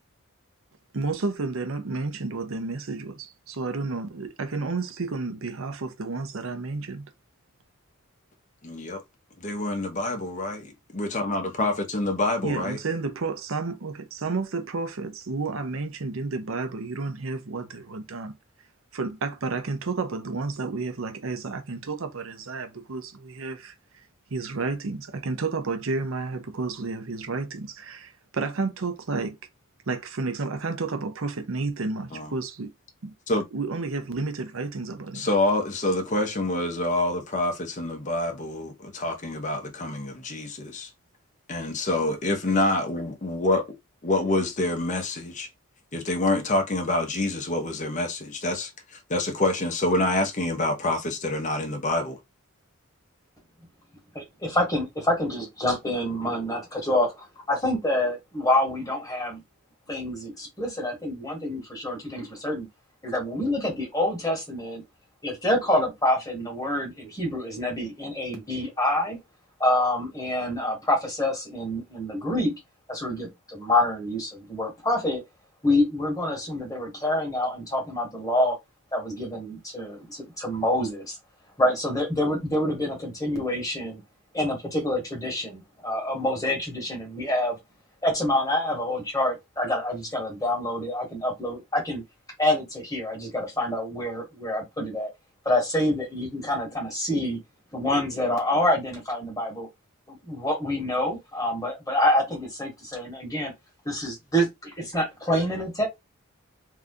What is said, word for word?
Most of them, they're not mentioned what their message was. So I don't know. I can only speak on behalf of the ones that I mentioned. Yep. They were in the Bible, right? We're talking about the prophets in the Bible, yeah, right? I'm saying the pro some okay, some of the prophets who are mentioned in the Bible, you don't have what they were done. For but I can talk about the ones that we have, like Isaiah. I can talk about Isaiah because we have his writings. I can talk about Jeremiah because we have his writings. But I can't talk like like for example, I can't talk about Prophet Nathan much oh. because we So we only have limited writings about him. So, all, so the question was: are all the prophets in the Bible talking about the coming of Jesus? And so, if not, what what was their message? If they weren't talking about Jesus, what was their message? That's that's a question. So we're not asking about prophets that are not in the Bible. If I can, if I can just jump in, Mun, not to cut you off. I think that while we don't have things explicit, I think one thing for sure, two things for certain, is that when we look at the Old Testament, if they're called a prophet, and the word in Hebrew is Nabi, N A B I, um, and uh, prophetess in, in the Greek, that's where we get the modern use of the word prophet, we, we're going to assume that they were carrying out and talking about the law that was given to, to, to Moses, right? So there, there, would, there would have been a continuation in a particular tradition, uh, a Mosaic tradition, and we have X amount. I have a whole chart. I got. I just got to download it. I can upload. I can add it to here. I just got to find out where where I put it at. But I say that you can kind of kind of see the ones that are, are identified in the Bible, what we know. Um, but but I, I think it's safe to say, and again, this is this. It's not plain in the text.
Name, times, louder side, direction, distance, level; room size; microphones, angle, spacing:
voice 1, 0.9-7.1 12.4-18.4 18.9-23.7 24.3-29.4 29.9-32.7 33.0-33.1 33.5-35.3, right 3 dB, 65° right, 0.7 m, -31 dB
voice 2, 8.6-9.0 9.4-12.8 32.1-32.3 33.3-33.4 35.1-40.9 41.5-43.7 44.0-45.5 45.9-52.2, left 2 dB, 35° left, 0.8 m, -27 dB
voice 3, 54.1-59.4 59.9-62.7 63.0-64.8 65.2-69.2 69.6-72.5 72.9-75.2 75.6-78.6 78.9-81.1 81.6-84.0 84.3-87.6 88.0-92.0 92.4-95.1 95.4-97.4 97.7-99.7 100.1-103.5 103.8-105.9, left 1 dB, 15° left, 1.3 m, -27 dB
2.8 x 2.4 x 3.6 m
head